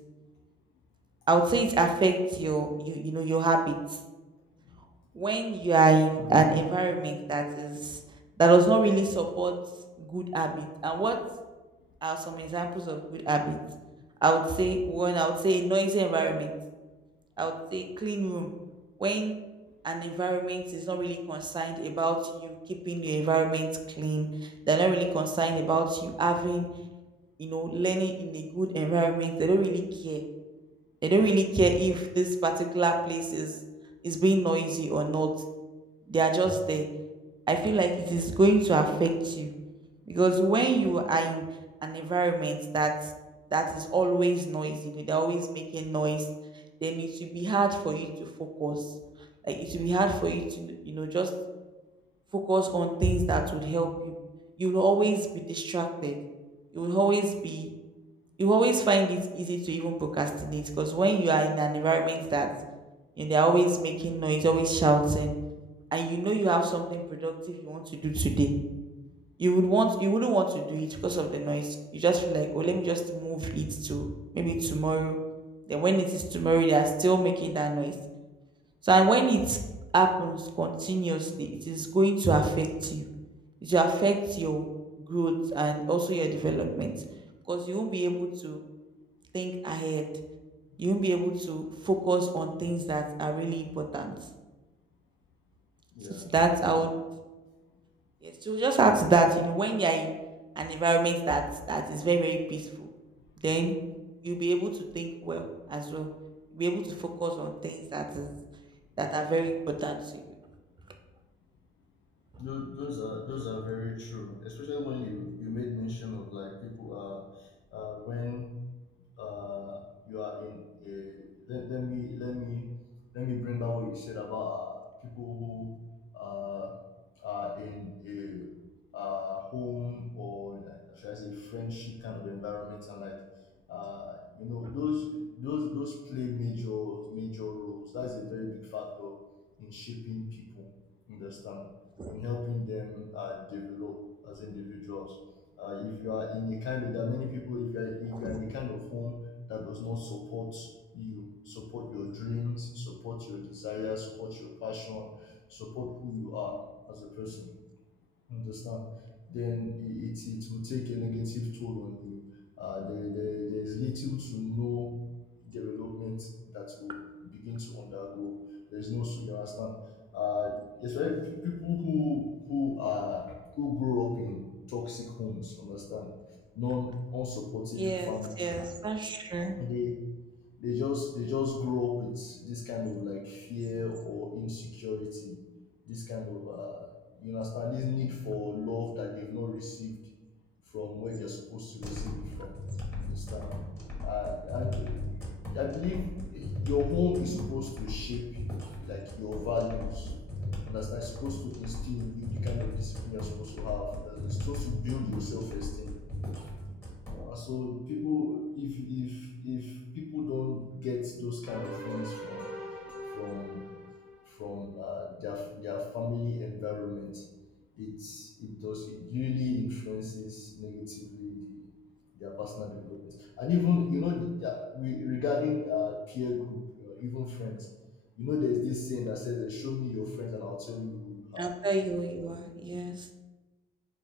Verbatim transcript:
I would say it affects your you, you know your habits. When you are in an environment that is that does not really support good habits, and what are some examples of good habits? I would say one, I would say noisy environment. I would say clean room. When an environment is not really concerned about you keeping your environment clean, they're not really concerned about you having, you know, learning in a good environment. They don't really care. They don't really care if this particular place is is being noisy or not. They are just there. I feel like it is going to affect you, because when you are in an environment that that is always noisy, they're always making noise, then it will be hard for you to focus. Like it will be hard for you to, you know, just focus on things that would help you. You will always be distracted. You will always be you always find it easy to even procrastinate, because when you are in an environment that, you know, they're always making noise, always shouting, and you know you have something productive you want to do today, you would want you wouldn't want to do it because of the noise. You just feel like, oh, let me just move it to maybe tomorrow. Then when it is tomorrow, they are still making that noise. So, and when it happens continuously, it is going to affect you. It will affect your growth and also your development, because you won't be able to think ahead. You won't be able to focus on things that are really important. So to that, I would, yes, to just add to that, you know, when you're in an environment that that is very very peaceful, then you'll be able to think well as well. You'll be able to focus on things that is that are very important to you. Those, those are those are very true, especially when you you made mention of like people uh uh when uh you are in a let, let me let me let me bring back what you said about uh, people who uh are in a uh home, or uh, should I say friendship kind of environment, and like uh you know those those those play major major roles. That's a very big factor in shaping people, understand, in helping them uh, develop as individuals. Uh, if you are in a kind of, there are many people, if you are if you are in a kind of home that does not support you, support your dreams, support your desires, support your passion, support who you are as a person, understand, then i- it it will take a negative toll on you. Uh, there, there there's little to no development that will begin to undergo. There's no, so you understand. Uh, especially pe- people who who are who grow up in toxic homes, understand, non unsupportive Yes, families, yes, that's true. and they they just they just grow up with this kind of like fear or insecurity, this kind of uh you understand, this need for love that they've not received from where they're supposed to receive it from, understand. uh, and I believe your home is supposed to shape like your values, understand. It's supposed to instill in you the kind of discipline you're supposed to have. Uh, it's supposed to build your self-esteem. Uh, so people, if if if people don't get those kind of things from from from uh, their their family environment, it's it does it really influences negatively the their personal development. And even, you know, the, the, we, regarding uh, peer group, you know, even friends, you know, there's this saying that says, uh, "Show me your friends, and I'll tell you who you are." I'll tell you who you are. Yes.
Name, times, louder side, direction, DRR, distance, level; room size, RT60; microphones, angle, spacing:
voice 1, 1.3-3.8 5.1-8.0 8.4-9.5 10.0-11.2 12.0-13.6 14.2-16.5 17.4-18.5 19.0-19.4 19.8-23.7 24.0-26.7 27.4-30.2 31.0-33.6 34.0-35.3 36.1-36.9 37.5-39.5 40.1-41.4 41.8-42.9 43.5-46.3 46.8-48.9 49.4-51.3 52.3-54.1 54.6-56.2 56.7-57.7 58.4-62.5 63.2-65.3 65.9-68.5 69.4-74.1 74.3-75.2 75.7-77.9 78.8-79.6 79.9-83.1 83.6-84.7 85.1-86.9 87.5-88.6 89.3-90.0 90.8-94.1 96.2-96.9 98.2-100.1 100.6-102.7 103.4-103.7 104.2-106.1 106.5-108.3 109.0-109.5 109.8-110.2 142.0-142.1 177.8-178.1 178.4-179.6 231.4-233.0, right 3 dB, 25° right, 6 dB, 0.5 m, -27 dB
voice 2, 95.9-96.3 96.7-96.9 112.4-118.5 119.2-119.8 120.1-122.7 123.1-125.7 126.1-126.8 127.2-128.5 128.9-133.2 133.7-139.1 139.6-140.7 141.1-141.7 142.1-144.0 144.2-145.2 145.6-149.2 149.5-150.7 150.9-156.6 156.9-157.5 158.3-158.8 159.3-162.2 162.6-165.0 165.4-168.3 168.7-169.8 170.1-176.1 176.6-178.3 179.6-180.0 180.6-185.4 185.9-186.9 187.2-189.9 190.7-192.5 192.9-193.5 194.0-198.4 198.8-200.1 200.7-205.9 207.2-212.5 213.0-213.7 214.3-217.2 217.8-221.7 222.2-227.7 228.2-231.5, left 5 dB, 70° left, 0 dB, 0.5 m, -35 dB
sound 1, 191.8-207.2, left 2 dB, 10° left, 1.4 m, -37 dB
sound 2, 211.5-214.7, right 1 dB, 5° right, 0.9 m, -42 dB
4.3 x 2.3 x 3.5 m, 1.2 s
cardioid pair, 90°, 20 cm